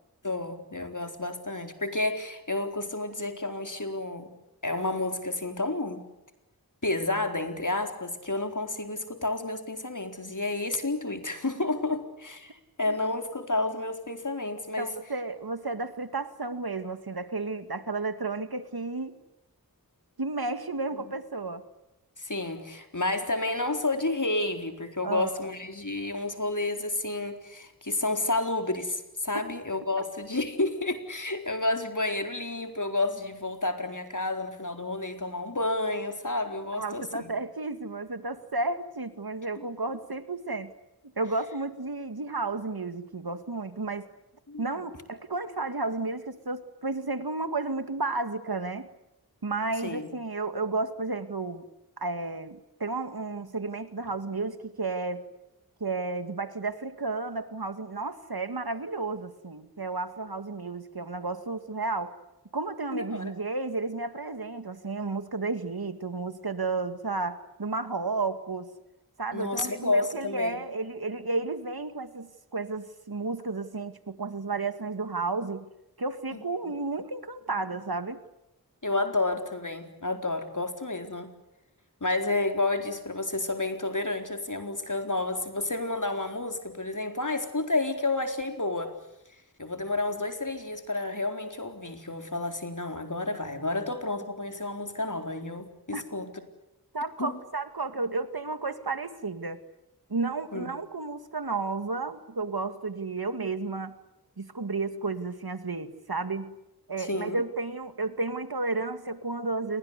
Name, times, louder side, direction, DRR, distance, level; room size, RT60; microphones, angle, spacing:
voice 1, 0.2-4.3 4.6-6.1 6.8-14.9 22.2-37.3 39.6-39.7 44.5-44.8 49.8-50.1 62.9-63.3 69.3-70.6 76.3-76.4 78.8-81.3 82.0-88.9 89.6-96.3 97.2-97.3 100.5-100.7 107.0-107.4, left 2 dB, 55° left, 6 dB, 4.2 m, -30 dB
voice 2, 14.8-19.2 20.2-21.6 25.0-25.3 36.7-40.7 41.2-44.1 44.6-48.9 49.4-51.6 52.0-55.2 55.8-62.1 62.5-68.7 69.2-75.6 76.0-78.2 95.9-96.0 96.9-99.6 100.1-103.9 104.4-106.5 106.9-109.8, right 3 dB, 80° right, 11 dB, 2.1 m, -32 dB
29.5 x 23.0 x 8.3 m, 0.92 s
wide cardioid pair, 45°, 37 cm